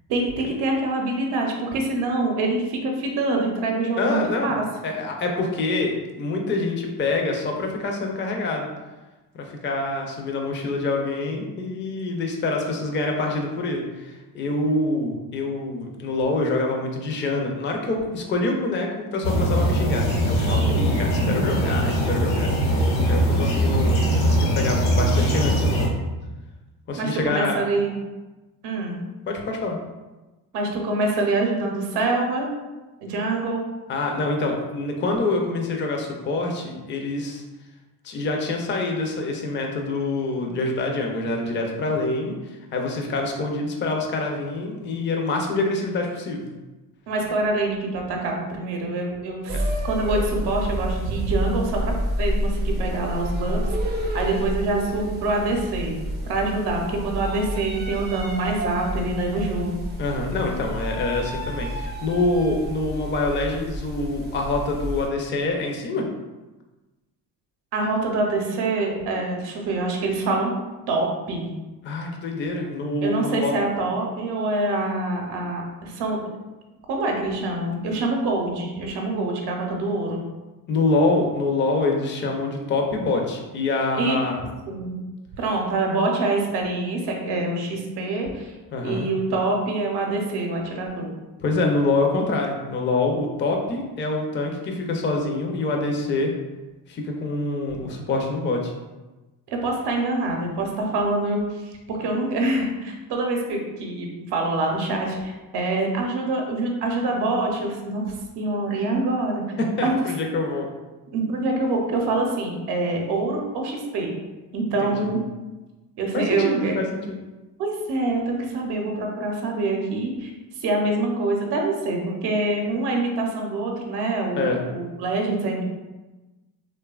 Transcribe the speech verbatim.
Tem tem que ter aquela habilidade, porque senão ele fica fidando, entrega o jogo Ah, muito não. fácil. É, é porque muita gente pega só pra ficar sendo carregado. Pra ficar subindo a mochila de alguém e esperar as pessoas ganharem a partida por ele. Eu, eu, no LoL, eu jogava muito de Janna. Na hora que eu escolhi o boneco, o pessoal começava a me xingar. Eu falo, "Ih, cara, espera eu jogar, espera eu jogar." Eu consegui, consegui pegar bastante antes. Consegui Mas tu começa chegar. ali. Hum. Pode, pode falar. Mas tu começa ali ajudando Selva, Jungle. Ah, não, então, n- quando eu comecei a jogar suporte, eles t- já tinha saído essa- esse método de ajudar a jungle, já era direto pra lane, aí você ficava escondido, esperava os caras virem e era o máximo de agressividade possível. Mas qual era a lane que tu atacava primeiro? Eu, eu- quando eu vou de suporte, eu gosto de ir jungle só pra ele conseguir pegar lá os buffs. Aí depois eu já subo pro A D C, pra ajudar, porque quando o A D C ele tem o dano mais alto, ele ganha o jogo. Aham, não, então, é, é assim também. No, no Mobile Legends, o- a rota do A D C é em cima? A rota do A D C, é, deixa eu ver, eu acho que eles falam top. Ah, que doideira. Eu No, não no sei se é a LoL. top ou é a, a- são, como é que eles chamam? Eu chamo Gold. Eu chamo Gold, que é a rota do ouro. No LoL, no LoL eles chamam de top bot. E a. Isso. Pronto, a bot é a experiência, é o X P, e o Aham. top é o A D C, o atirador. Pois é, no LoL é o contrário. No LoL, o top é o tanque que fica sozinho e o A D C fica com o suporte no bot. Eu posso estar enganada, eu posso estar falando, porque eu nunca. Toda vez que, que falam lá no chat, é, ajuda, ajuda, ajuda a bot, eu assim, nossa senhora, e agora? Pro dia que eu vou. Para onde é que eu vou? Porque eu falo assim, é ouro ou X P. Entendi. Então, eu Faz sei, eu, sentido, é, faz sentido. pois é, eu tenho que saber, eu vou procurar saber aqui se é a mesma coisa. Deve ser, porque um é imitação do outro, né? O, É. o Legends é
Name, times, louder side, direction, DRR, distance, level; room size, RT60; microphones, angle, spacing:
voice 1, 0.1-4.7 27.0-28.0 28.6-29.0 30.5-32.5 33.0-33.7 47.1-56.0 56.2-59.8 67.7-70.5 70.9-71.5 73.0-76.3 76.9-80.2 83.9-85.0 85.4-88.5 88.8-91.1 99.5-108.0 108.4-109.4 109.8-110.0 111.1-114.1 114.5-115.2 116.0-116.8 117.6-120.3 120.6-125.7, right 2 dB, 70° right, 1 dB, 0.6 m, -25 dB
voice 2, 4.0-4.5 4.8-8.7 9.4-25.9 26.9-27.6 29.3-29.8 33.9-37.4 38.0-46.5 60.0-66.1 71.8-73.6 80.7-84.4 88.7-89.1 91.4-96.3 96.9-98.7 109.6-110.7 114.8-114.9 116.1-117.2 124.4-124.6, left 2 dB, 30° left, 1 dB, 0.4 m, -26 dB
sound 1, 19.2-25.9, right 1 dB, 65° left, 0.9 m, -21 dB
sound 2, 49.5-65.1, equal, 25° right, 0.4 m, -29 dB
2.8 x 2.2 x 2.3 m, 1.1 s
supercardioid pair, 80°, 42 cm